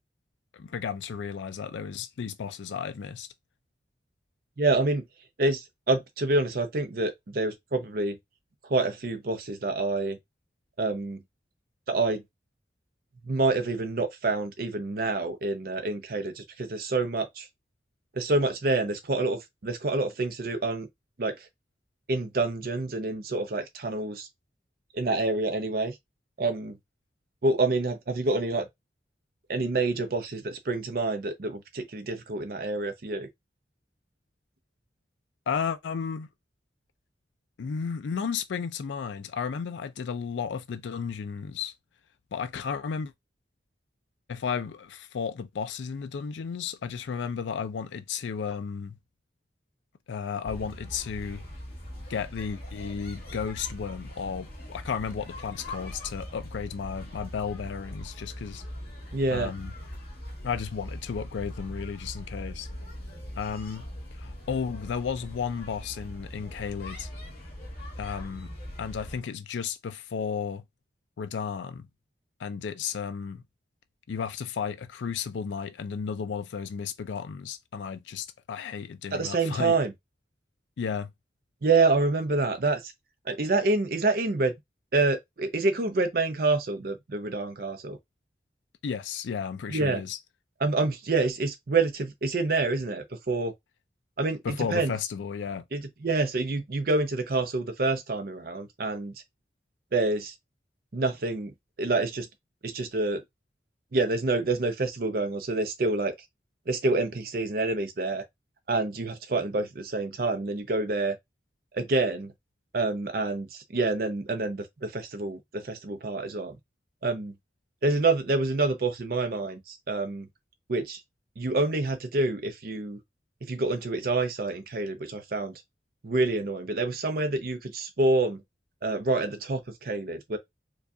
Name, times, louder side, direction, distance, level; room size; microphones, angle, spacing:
voice 1, 0.5-3.3 35.5-36.3 37.6-41.7 42.3-43.1 44.3-49.0 50.1-51.4 52.1-58.6 59.3-59.7 60.4-62.7 63.4-63.8 64.1-67.1 68.0-68.5 68.8-70.6 71.2-71.9 72.4-73.4 74.1-79.8 80.8-81.1 88.8-90.2 94.4-95.6, left 6 dB, 80° left, 0.4 m, -33 dB
voice 2, 4.6-5.0 5.4-8.2 8.7-10.2 10.8-11.2 11.9-12.2 13.2-17.5 18.2-20.9 21.2-21.5 22.1-24.3 24.9-26.0 26.4-26.7 27.4-28.7 29.5-33.3 59.1-59.5 79.1-79.9 81.6-82.9 83.3-84.5 84.9-88.0 89.7-90.0 90.6-93.5 94.2-94.9 95.7-99.1 99.9-100.3 100.9-101.5 101.8-102.3 102.6-103.2 103.9-106.1 106.7-108.2 108.7-111.2 111.7-112.3 112.7-116.6 117.0-117.3 117.8-120.3 120.7-121.0 121.4-123.0 123.4-125.5 126.0-128.4 128.8-130.4, right 3 dB, 50° right, 0.6 m, -27 dB
sound 1, 50.4-69.2, left 1 dB, 55° left, 1.8 m, -41 dB
4.6 x 2.3 x 2.6 m
head